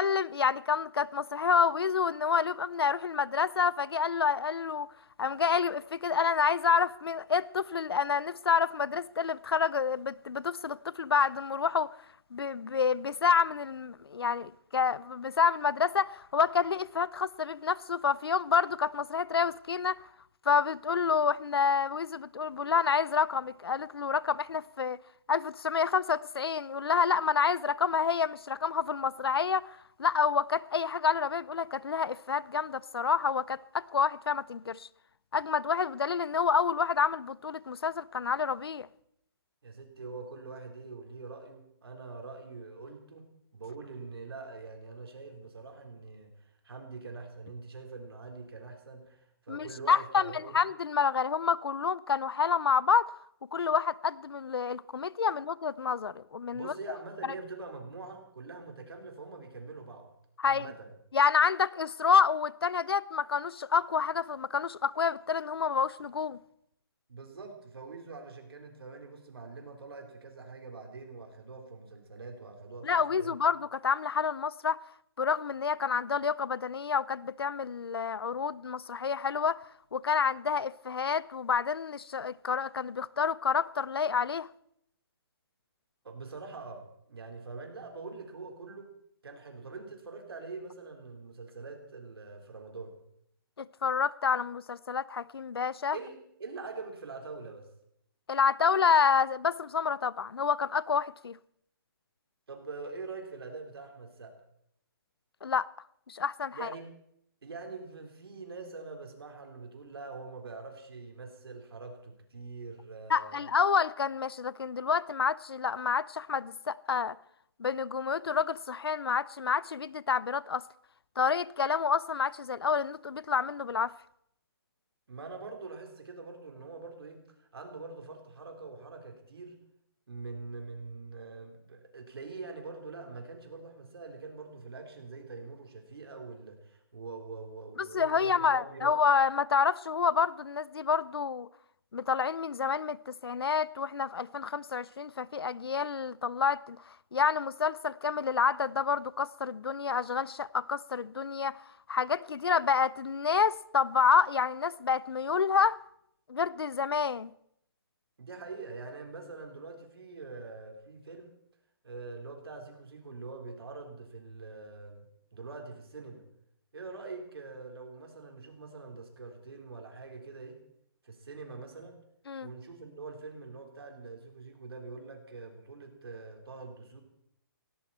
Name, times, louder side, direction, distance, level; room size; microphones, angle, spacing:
voice 1, 0.0-4.9 5.2-12.0 12.3-20.0 20.5-25.0 25.3-29.7 30.0-34.9 35.3-38.9 49.5-53.1 53.5-56.7 60.4-60.7 61.1-66.4 72.8-74.8 75.2-79.6 79.9-84.5 93.6-96.0 98.3-101.4 105.4-105.7 106.1-106.7 113.1-117.2 117.6-120.6 121.2-123.9 137.8-141.5 141.9-146.8 147.1-151.6 151.9-155.8 156.3-157.3 172.3-172.5, left 6 dB, 85° left, 0.6 m, -28 dB
voice 2, 39.6-50.6 56.5-60.1 60.4-60.9 67.1-73.4 86.0-88.9 89.2-93.0 95.9-97.7 102.5-104.3 106.5-106.9 107.4-113.4 125.1-127.2 127.5-129.5 130.1-138.9 158.2-161.3 161.8-166.2 166.7-170.6 171.0-172.0 172.4-177.0, right 3 dB, 85° right, 4.2 m, -44 dB
17.5 x 17.0 x 4.3 m
hypercardioid pair, 155°, 12 cm